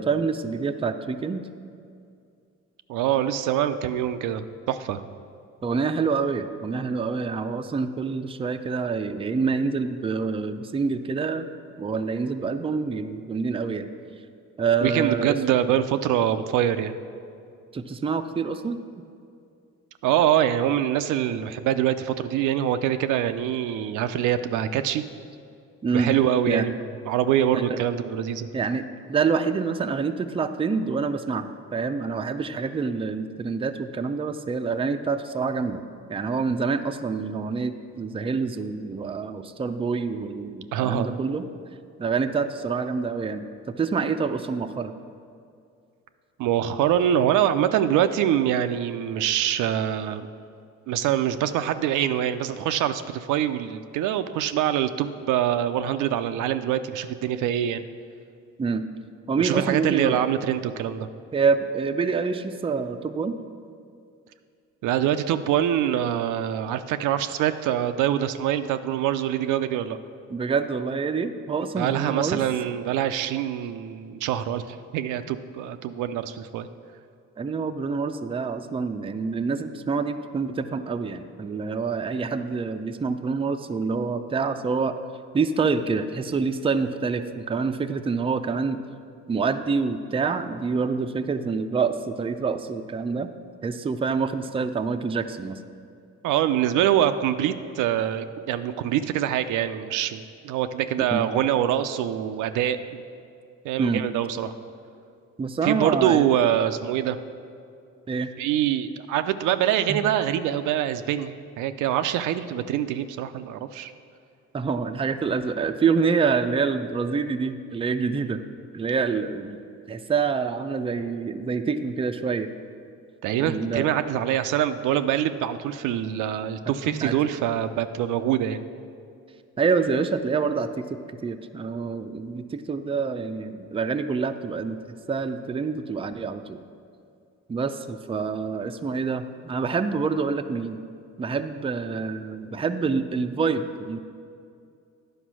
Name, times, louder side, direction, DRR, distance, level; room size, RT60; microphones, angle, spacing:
voice 1, 0.0-1.4 5.6-11.5 11.8-13.9 14.6-15.4 17.7-18.8 25.8-26.2 26.5-26.7 27.5-27.8 28.5-35.8 36.1-41.5 42.0-43.5 43.8-44.9 58.6-58.9 59.3-60.2 61.3-63.4 70.3-72.4 77.4-85.0 85.3-88.8 89.3-93.3 93.6-95.6 101.1-101.2 103.8-104.0 105.4-106.3 108.1-108.3 109.9-110.1 114.5-118.4 118.7-119.6 119.9-122.5 123.4-123.9 126.9-127.3 129.6-134.8 135.1-136.6 137.5-140.8 141.2-144.0, right 5 dB, 20° right, 8 dB, 0.4 m, -26 dB
voice 2, 2.9-5.0 14.8-17.0 20.0-25.0 25.9-26.7 27.0-28.5 40.7-41.1 46.4-50.3 50.9-57.8 59.4-61.1 64.8-70.0 71.8-76.7 96.2-103.0 103.6-104.5 105.6-107.2 108.4-113.9 123.2-128.6, right 11 dB, 90° right, 10 dB, 0.5 m, -24 dB
10.0 x 5.0 x 6.1 m, 2.4 s
cardioid pair, 90°, 30 cm